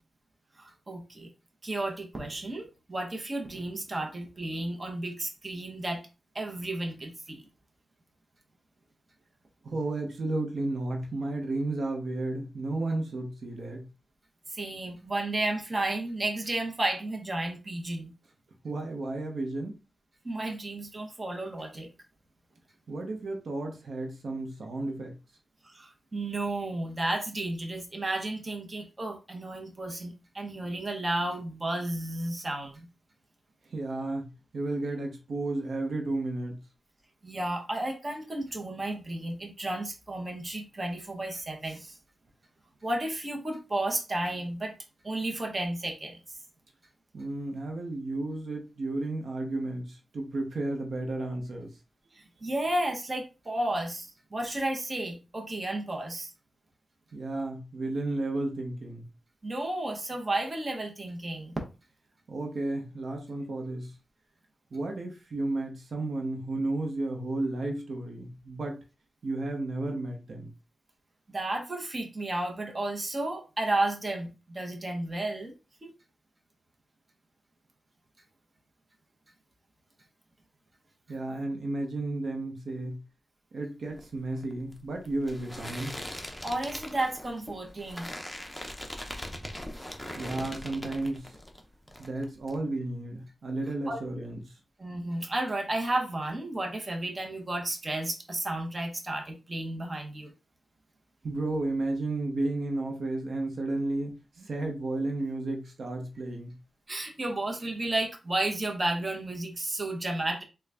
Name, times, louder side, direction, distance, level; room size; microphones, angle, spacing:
voice 1, 0.6-1.3 1.6-6.0 6.3-7.5 14.5-18.1 20.2-21.9 25.7-32.9 37.2-42.0 42.8-44.7 45.0-46.2 52.2-56.3 59.4-61.5 71.3-75.5 75.8-75.9 86.4-88.1 93.9-94.0 94.8-100.3 106.9-110.4, right 2 dB, 30° right, 0.8 m, -32 dB
voice 2, 9.6-13.9 18.6-19.7 22.9-25.1 33.7-36.6 47.1-51.7 57.1-59.0 62.3-63.9 64.7-68.8 69.2-70.5 81.1-83.0 83.5-85.9 90.1-91.4 92.0-94.5 101.2-106.6, right 2 dB, 70° right, 0.8 m, -33 dB
sound 1, 83.9-91.6 91.9-92.5, left 1 dB, 5° left, 0.7 m, -41 dB
3.8 x 2.3 x 3.4 m
wide cardioid pair, 105°, 0 cm